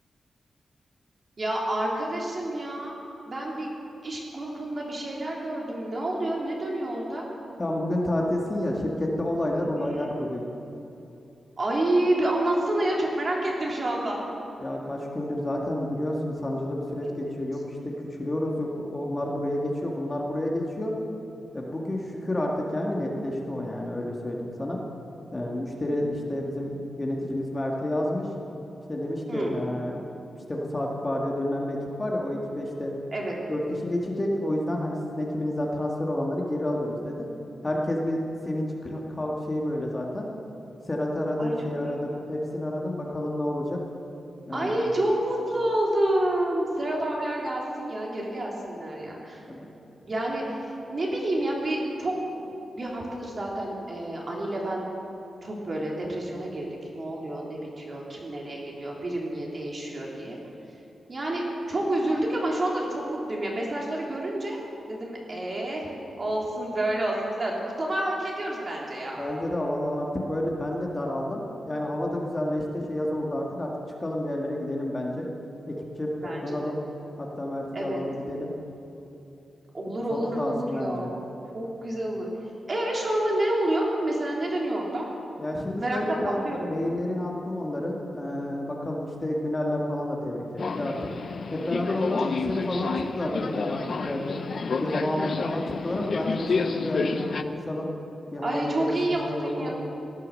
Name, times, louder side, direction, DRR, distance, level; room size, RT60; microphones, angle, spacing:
voice 1, 1.4-2.9 3.2-3.7 4.0-7.3 9.8-10.1 11.6-14.2 17.0-17.3 29.3-29.5 33.1-33.4 41.4-41.5 41.8-42.2 44.5-49.4 50.0-50.6 50.9-54.9 55.4-56.7 56.9-60.4 61.1-65.9 66.2-69.3 76.2-76.7 77.7-78.0 79.7-81.2 81.5-82.3 82.7-85.1 85.8-86.7 91.9-92.1 98.4-99.7, right 1 dB, 35° right, -2 dB, 3.1 m, -29 dB
voice 2, 7.6-10.5 14.6-21.0 21.5-24.8 25.3-28.3 28.9-30.1 30.5-32.9 33.5-37.2 37.6-38.2 38.4-40.3 40.9-43.8 44.5-44.9 49.5-49.7 69.2-73.7 74.0-75.3 75.7-76.8 77.2-78.5 80.1-81.1 85.4-91.0 91.5-94.4 94.8-97.9 98.3-98.9 99.2-99.7, left 1 dB, 20° left, -1 dB, 1.7 m, -30 dB
Subway metro underground, 90.6-97.4, left 4 dB, 55° left, 0.7 m, -30 dB
17.5 x 11.5 x 6.4 m, 2.8 s
wide cardioid pair, 135°, 0 cm